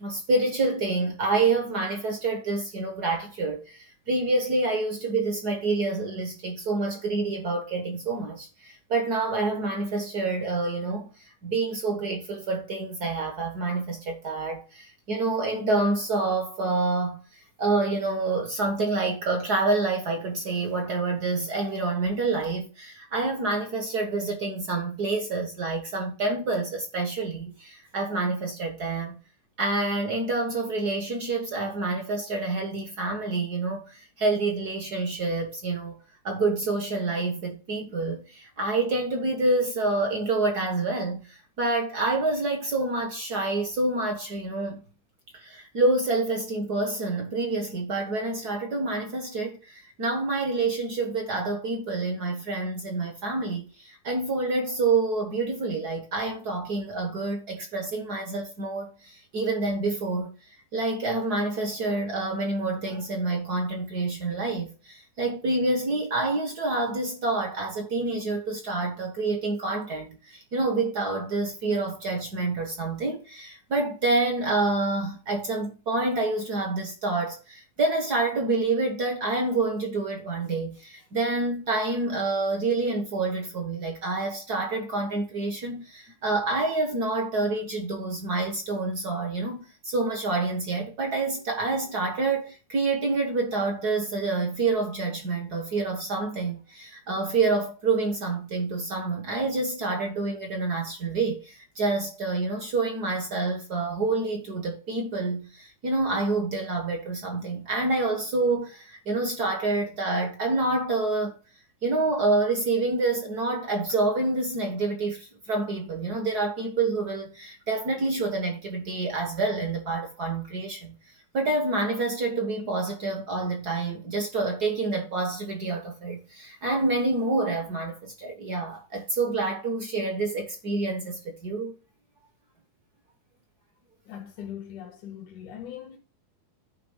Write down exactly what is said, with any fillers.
a spiritual thing. I have manifested this, you know, gratitude. Previously, I used to be this materialistic, so much greedy about getting so much. But now I have manifested, uh, you know, being so grateful for things I have. I've manifested that, you know, in terms of, uh, uh, you know, something like uh, travel life, I could say, whatever this environmental life. I have manifested visiting some places, like some temples, especially. I've manifested them. And in terms of relationships, I've manifested a healthy family, you know, healthy relationships, you know, a good social life with people. I tend to be this uh, introvert as well, but I was like so much shy, so much, you know, low self-esteem person previously, but when I started to manifest it, now my relationship with other people, in my friends, in my family, unfolded so beautifully. Like I am talking a good, expressing myself more even than before. Like I have manifested uh, many more things in my content creation life. Like previously, I used to have this thought as a teenager to start uh, creating content, you know, without this fear of judgment or something. But then uh, at some point, I used to have these thoughts. Then I started to believe it that I am going to do it one day. Then time uh, really unfolded for me. Like I have started content creation. Uh, I have not uh, reached those milestones or you know so much audience yet. But I st- I started creating it without this uh, fear of judgment or fear of something, uh, fear of proving something to someone. I just started doing it in a natural way, just uh, you know showing myself uh, wholly to the people. you know I hope they love it or something. And I also you know started that I'm not uh, you know uh, receiving this, not absorbing this negativity f- from people. You know there are people who will definitely show the negativity as well in the part of content creation, but I've manifested to be positive all the time, just uh, taking that positivity out of it. And many more I've manifested. Yeah, it's so glad to share these experiences with you. Absolutely, absolutely. I mean,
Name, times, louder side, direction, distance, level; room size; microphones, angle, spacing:
voice 1, 0.0-29.2 29.6-36.0 36.2-44.8 45.3-60.3 60.7-111.4 111.8-120.9 121.3-131.7, right 3 dB, 50° right, 1.2 m, -27 dB
voice 2, 134.0-136.0, left 9 dB, 75° left, 2.5 m, -40 dB
10.0 x 3.9 x 6.5 m
omnidirectional pair, 3.6 m